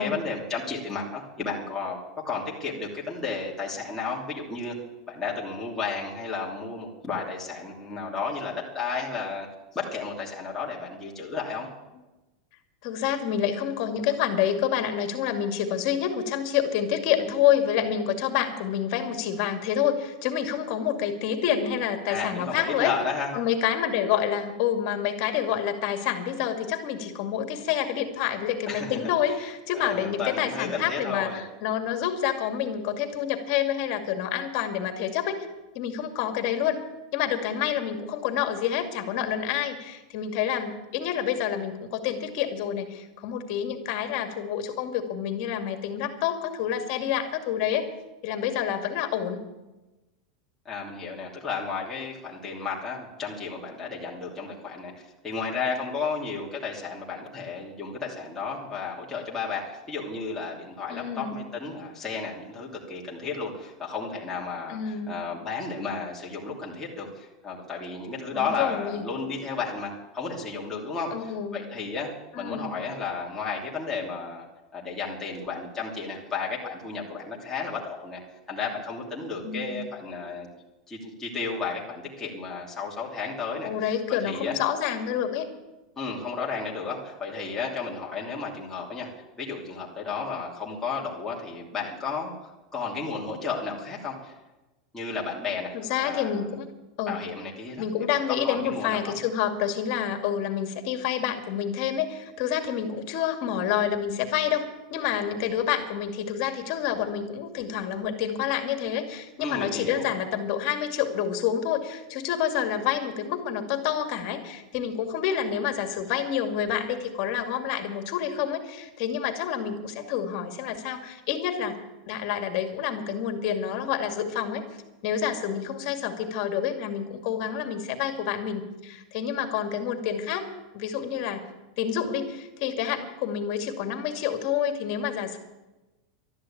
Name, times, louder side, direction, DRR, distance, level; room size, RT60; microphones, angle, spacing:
voice 1, 0.0-4.7 5.1-9.5 9.7-11.7 22.1-23.3 28.7-29.0 29.3-29.4 29.7-31.4 50.6-54.9 55.2-72.1 72.4-74.5 74.7-78.2 78.5-80.5 80.9-84.6 86.0-89.1 89.4-94.3 94.9-96.5 97.1-97.9 98.3-99.1 109.4-110.1, left 4 dB, 10° left, -4 dB, 2.8 m, -33 dB
voice 2, 12.8-22.9 23.3-35.4 35.7-36.8 37.1-47.9 48.2-49.4 60.9-61.4 64.7-65.2 68.3-69.0 71.1-71.6 72.3-72.7 79.4-79.8 83.6-85.5 95.7-96.6 97.0-97.2 97.8-121.8 122.1-124.6 125.0-130.4 130.7-131.5 131.8-135.4, left 9 dB, 50° left, 6 dB, 2.3 m, -28 dB
12.5 x 11.5 x 8.7 m, 1.1 s
supercardioid pair, 150°, 4 cm